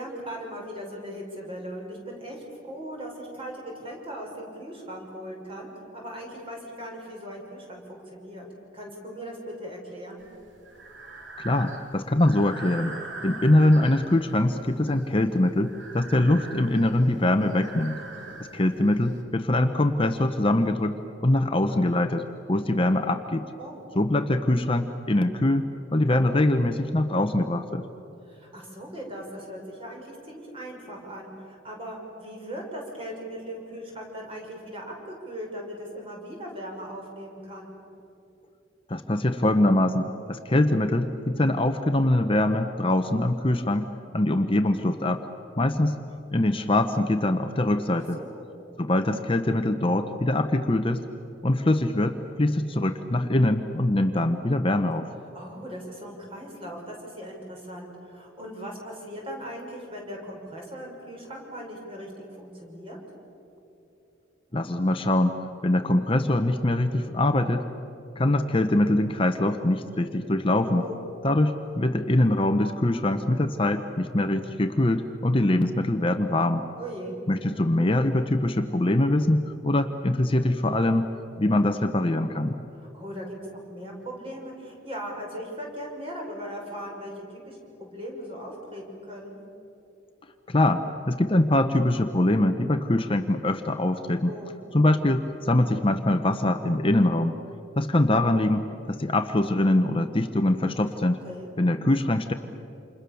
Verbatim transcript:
Wir haben gerade mal wieder so eine Hitzewelle und ich bin echt froh, dass ich kalte Getränke aus dem Kühlschrank holen kann. Aber eigentlich weiß ich gar nicht, wie so ein Kühlschrank funktioniert. Kannst du mir das bitte erklären? Klar, das kann man so erklären. Im Inneren eines Kühlschranks gibt es ein Kältemittel, das der Luft im Inneren die Wärme wegnimmt. Das Kältemittel wird von einem Kompressor zusammengedrückt und nach außen geleitet, wo es die Wärme abgibt. So bleibt der Kühlschrank innen kühl, weil die Wärme regelmäßig nach draußen gebracht wird. Ach so geht das, das hört sich ja eigentlich ziemlich einfach an. Aber wie wird das Kältemittel im Kühlschrank dann eigentlich wieder abgekühlt, damit es immer wieder Wärme aufnehmen kann? Das passiert folgendermaßen: Das Kältemittel gibt seine aufgenommene Wärme draußen am Kühlschrank an die Umgebungsluft ab, meistens in den schwarzen Gittern auf der Ach Rückseite. so. Sobald das Kältemittel dort wieder abgekühlt ist und flüssig wird, fließt es zurück nach innen und nimmt dann wieder Wärme auf. Oh, das ist so ein Kreislauf, das ist ja interessant. Und was passiert dann eigentlich, wenn der Kompressor im Kühlschrank mal nicht mehr richtig funktioniert? Lass uns mal schauen. Wenn der Kompressor nicht mehr richtig arbeitet, kann das Kältemittel den Kreislauf nicht richtig durchlaufen. Dadurch wird der Innenraum des Kühlschranks mit der Zeit nicht mehr richtig gekühlt und die Lebensmittel werden warm. Oh je. Möchtest du mehr über typische Probleme wissen oder interessiert dich vor allem, wie man das reparieren kann? Oh, da gibt es noch mehr Probleme? Ja, also ich würde gerne mehr darüber erfahren, welche typischen Probleme so auftreten können. Klar, es gibt ein paar typische Probleme, die bei Kühlschränken öfter auftreten. Zum Beispiel sammelt sich manchmal Wasser im Innenraum. Das kann daran liegen, dass die Abflussrinnen oder Dichtungen verstopft sind. Okay. Wenn der Kühlschrank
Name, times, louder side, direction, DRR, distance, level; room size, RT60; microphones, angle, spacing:
voice 1, 0.0-5.7 5.9-8.4 8.7-10.2 18.0-18.4 23.6-23.8 28.3-37.7 47.9-48.5 55.3-62.1 62.4-63.0 70.7-71.0 76.8-77.2 82.7-89.4 94.3-94.5 101.2-101.5, equal, 30° right, -1 dB, 6.3 m, -39 dB
Breathing, 10.2-19.2, right 3 dB, 75° right, 3.5 m, -42 dB
voice 2, 11.4-18.0 18.5-20.9 21.2-23.4 24.0-27.8 38.9-45.2 45.6-46.0 46.3-48.2 48.8-51.0 51.4-55.1 64.5-65.4 65.6-67.6 68.2-70.9 71.2-76.6 77.3-81.1 81.4-82.6 90.5-94.3 94.7-97.3 97.8-101.2 101.6-102.3, left 1 dB, 30° left, 7 dB, 0.9 m, -23 dB
29.0 x 28.0 x 7.0 m, 2.9 s
head